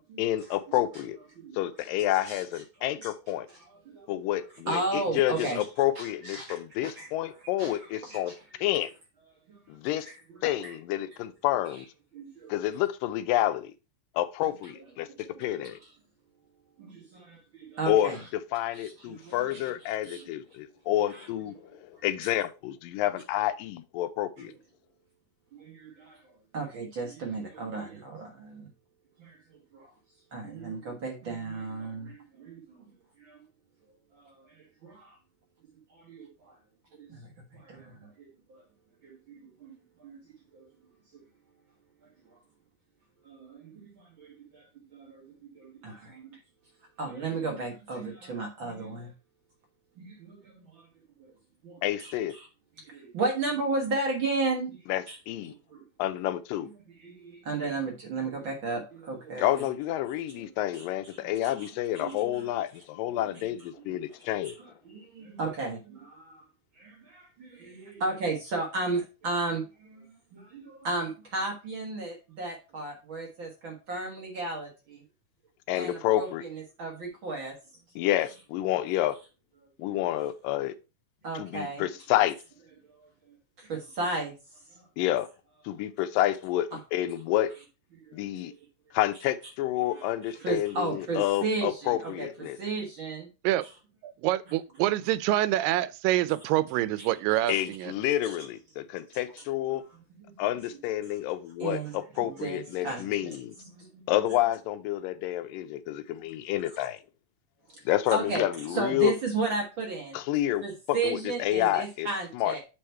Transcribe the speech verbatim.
inappropriate, so that the A I has an anchor point for what when it Oh, judges okay. appropriateness from this point forward, it's gonna pin this thing that it confirms because it looks for legality, appropriate. Let's stick a pin in it, or Okay. define it through further adjectives or through examples. Do you have an I E for appropriateness? Okay, just a minute. Hold on, hold on. All right, let me go back down. Let me go back down. All right. Oh, let me go back over to my other one. Hey sis, What number was that again? that's E under number two. Under number two. Let me go back up. Okay. Oh no, you gotta read these things, man, because the A I be saying a whole lot. It's a whole lot of data that's being exchanged. Okay. Okay, so I'm um I'm copying that that part where it says confirm legality And and appropriate. appropriateness of request. Yes, we want yeah, we want uh, uh to be Okay. precise. Precise. Yeah, to be precise with Uh, in what the contextual Pre- oh, understanding of precision. Okay, appropriateness. precision. Yeah. What what is it trying to a say is appropriate is what you're asking It it. literally the contextual understanding of what In this appropriateness means. context. Otherwise, don't build that damn engine because it can mean anything. That's what I mean. You Okay, gotta be so real this is what I put in. clear fucking with this Precision in A I. this It's smart. context.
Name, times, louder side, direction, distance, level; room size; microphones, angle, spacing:
voice 1, 0.2-1.2 1.5-3.5 4.1-8.3 8.6-8.9 9.7-10.1 10.4-11.9 12.5-13.7 14.2-15.1 15.4-15.8 17.9-24.5 51.8-52.3 54.9-55.5 56.0-56.7 59.4-64.6 75.7-76.4 78.0-79.2 79.8-80.7 81.4-82.4 85.0-85.3 85.7-87.5 88.1-88.5 88.9-92.6 97.5-99.8 100.4-103.5 104.1-107.0 107.9-109.1 110.1-112.1 112.3-112.6, left 13 dB, 85° left, 2.3 m, -29 dB
voice 2, 3.9-4.3 4.6-5.6 5.9-7.1 7.6-8.3 9.5-9.6 10.0-10.1 10.6-10.7 12.1-12.5 15.0-15.4 16.8-18.2 18.7-19.7 20.0-20.2 21.1-21.3 22.2-22.3 25.5-26.2 26.5-28.7 29.2-29.4 29.7-29.9 30.3-32.8 33.2-33.4 34.2-35.2 35.9-36.5 36.9-38.6 39.0-40.2 40.5-40.6 41.1-41.2 43.2-43.9 44.2-44.6 44.9-46.4 47.0-49.1 50.0-50.9 51.6-52.5 52.9-54.8 55.1-55.2 55.7-55.8 57.0-59.6 60.3-60.4 60.7-60.8 61.1-61.7 61.9-62.5 63.1-63.5 64.8-66.4 66.8-70.1 70.3-75.0 75.7-77.5 78.0-78.1 81.2-81.8 83.0-83.1 83.6-84.3 84.7-84.8 88.1-88.6 89.8-90.1 90.4-92.3 92.6-93.3 97.0-97.1 97.5-97.6 98.2-98.4 100.2-100.3 101.6-102.0 102.3-103.0 103.6-104.0 107.7-107.8 108.1-110.2 110.6-112.6, right 3 dB, 55° right, 1.5 m, -34 dB
voice 3, 94.0-97.9, right 15 dB, 90° right, 2.3 m, -26 dB
7.0 x 5.0 x 4.4 m
omnidirectional pair, 3.9 m